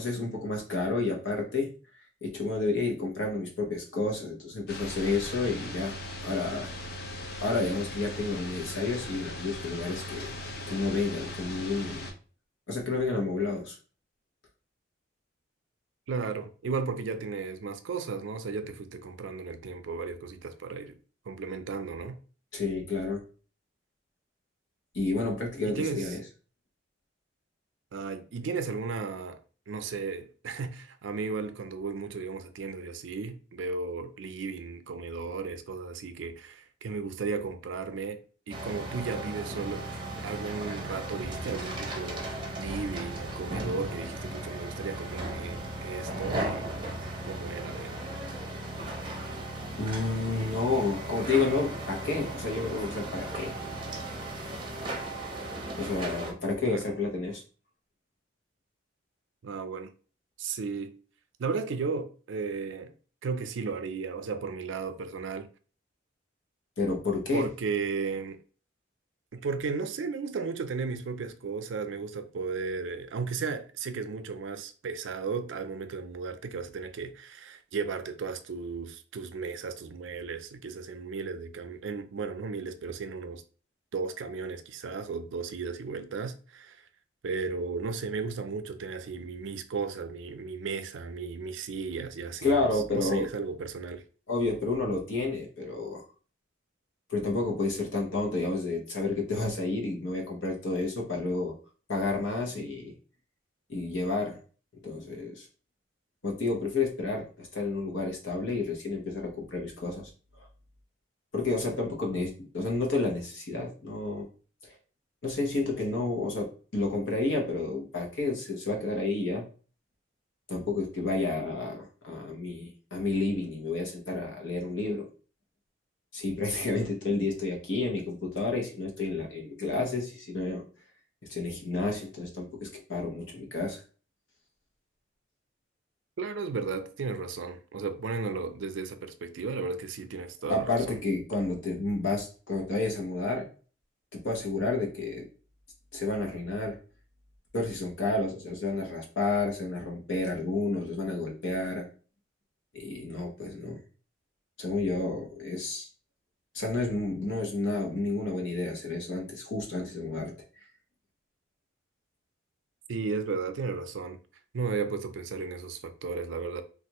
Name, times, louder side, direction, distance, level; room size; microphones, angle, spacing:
voice 1, 0.0-1.7 2.2-6.7 7.4-10.3 10.7-12.0 12.7-13.8 22.5-23.2 24.9-26.2 49.8-53.5 55.8-57.4 66.8-67.5 92.4-93.3 94.3-96.0 97.1-101.5 101.9-102.9 103.7-104.4 104.8-105.5 106.2-110.1 110.4-110.5 111.3-114.3 114.6-114.7 115.2-119.4 120.5-125.1 126.1-130.6 131.3-133.8 140.5-143.5 144.1-145.3 145.9-146.8 147.5-151.8 152.7-153.8 154.6-155.9 156.5-160.3, left 3 dB, 75° left, 1.0 m, -30 dB
sound 1, 4.7-12.1, left 1 dB, 50° left, 0.5 m, -39 dB
voice 2, 16.1-21.0 21.3-22.2 25.7-26.1 27.9-29.4 29.7-38.2 38.5-39.8 40.2-42.3 42.6-46.7 47.2-48.0 56.7-56.9 59.4-59.9 60.4-60.9 61.4-62.9 63.2-65.5 67.3-68.4 69.3-83.4 83.9-86.8 87.2-92.6 92.9-94.0 136.2-141.0 162.9-164.2 164.5-166.6, right 4 dB, 75° right, 0.4 m, -35 dB
sound 2, 38.5-56.3, right 1 dB, 25° right, 0.6 m, -36 dB
3.3 x 2.5 x 2.9 m
head